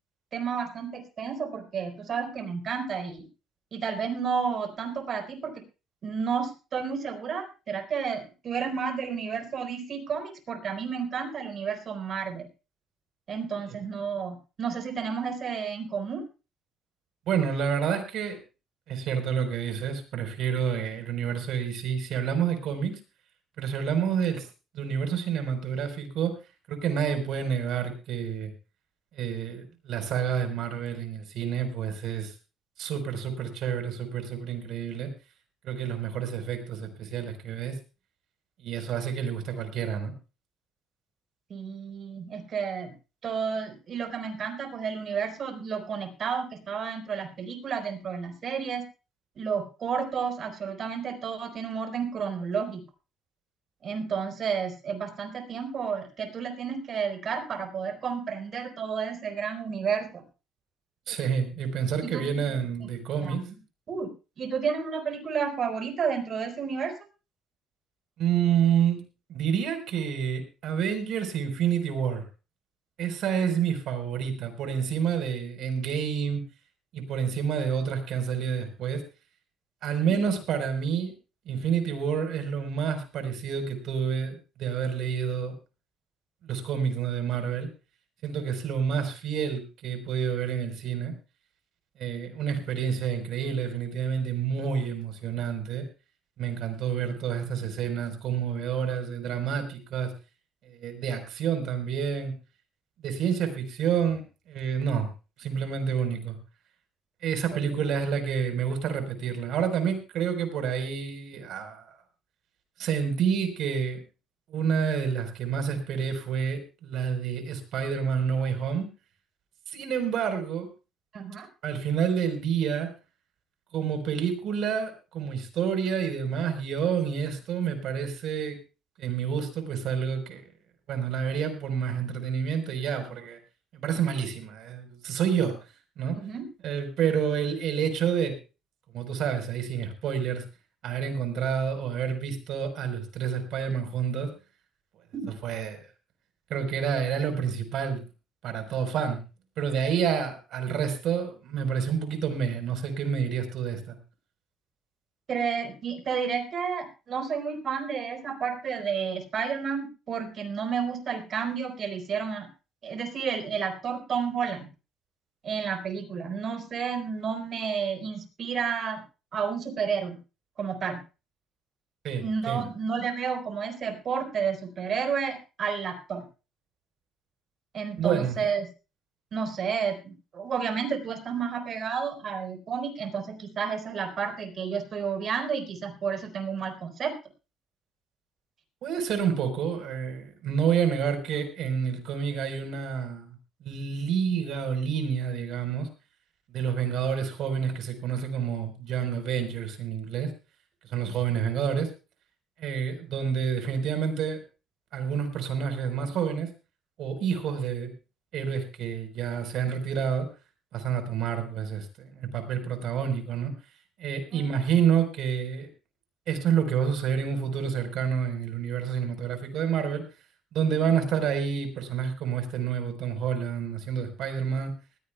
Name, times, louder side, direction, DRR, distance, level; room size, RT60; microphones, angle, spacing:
voice 1, 0.3-3.3 3.7-5.6 6.0-12.5 13.3-16.2 41.5-42.9 43.2-48.8 49.4-52.8 53.8-60.2 62.0-62.5 63.2-63.6 63.9-66.9 80.1-80.2 107.5-107.6 121.1-121.5 136.1-136.4 155.3-162.5 162.8-164.7 165.4-169.0 169.3-170.2 170.6-171.0 172.2-176.2 177.7-178.7 179.3-187.1 214.3-214.5, right 6 dB, 50° right, 6 dB, 4.3 m, -31 dB
voice 2, 17.3-18.4 18.9-22.9 23.6-24.5 24.7-26.3 26.7-28.5 29.1-32.3 32.8-35.1 35.6-37.7 38.6-40.1 61.1-63.5 68.2-69.0 69.3-72.2 73.0-76.4 76.9-79.0 79.8-81.1 81.5-85.6 86.4-87.7 88.2-91.1 92.0-95.9 96.4-100.1 100.6-102.3 103.0-104.2 104.5-105.1 105.4-106.4 107.2-111.9 112.8-114.0 114.5-118.9 119.7-120.7 121.6-122.9 123.7-128.6 129.0-130.4 130.9-133.4 133.7-135.5 136.0-136.2 136.6-138.4 138.9-140.4 140.8-144.3 145.4-145.8 146.5-148.0 148.4-149.2 149.6-154.0 172.0-172.6 178.0-178.4 188.8-193.3 193.6-195.9 196.5-200.3 200.8-201.9 202.6-204.4 204.9-206.5 207.0-207.9 208.3-210.3 210.7-213.5 214.0-215.7 216.3-220.0 220.5-224.7, right 7 dB, 70° right, 7 dB, 4.3 m, -28 dB
20.0 x 16.5 x 2.3 m, 0.32 s
cardioid pair, 85°, 0 cm